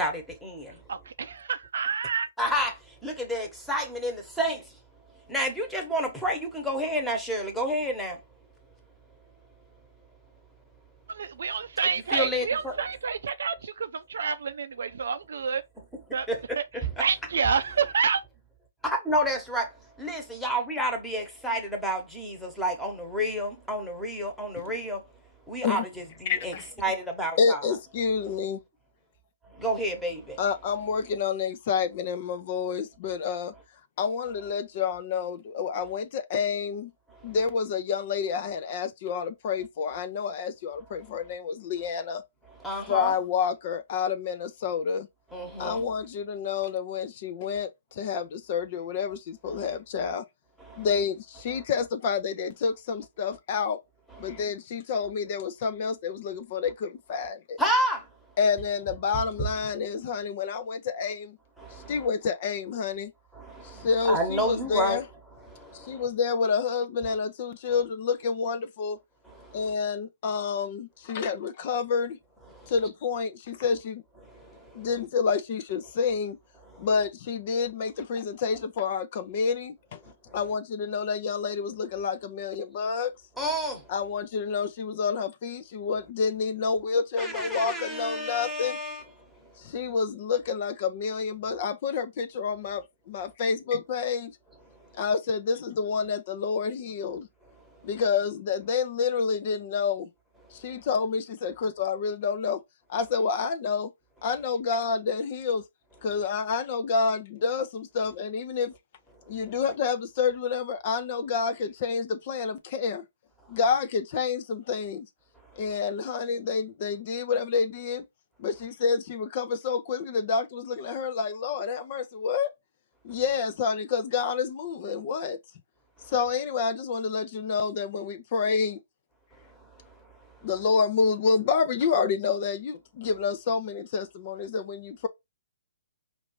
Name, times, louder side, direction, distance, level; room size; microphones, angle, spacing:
voice 1, 0.0-0.8 2.4-4.8 5.3-8.2 12.1-12.8 16.3-17.1 18.8-25.0 25.5-27.6 29.5-30.4 37.1-37.4 42.5-43.1 45.3-45.8 49.5-49.6 50.6-50.9 51.5-51.6 54.2-54.4 57.6-58.1 59.4-59.5 61.6-62.1 63.3-65.1 65.4-66.1 69.2-69.7 72.5-72.7 74.2-74.9 76.7-76.9 80.3-80.4 83.4-83.9 87.2-89.8 100.5-100.6 115.5-115.6 126.0-126.1 129.4-129.6, equal, ahead, 1.2 m, -31 dB
voice 2, 0.9-2.3 11.1-15.6 16.1-16.3 16.6-16.7 17.0-18.2, right 6 dB, 65° right, 0.4 m, -28 dB
voice 3, 26.3-26.6 27.4-28.6 30.4-33.5 34.0-36.9 37.2-42.2 42.9-45.1 45.6-50.2 50.8-53.8 54.2-57.6 58.4-61.4 61.9-63.1 63.7-65.0 65.7-69.0 69.5-72.2 72.7-74.0 74.7-76.4 76.8-80.0 80.3-83.1 83.9-88.8 89.6-94.4 95.0-97.3 97.8-100.1 100.5-102.6 102.9-103.9 104.2-105.6 106.0-108.7 109.3-113.0 113.5-115.1 115.6-118.0 118.4-122.5 123.0-125.4 126.1-128.8 130.4-135.1, left 5 dB, 40° left, 0.6 m, -28 dB
4.9 x 2.6 x 3.0 m
figure-of-eight pair, 130°, 0 cm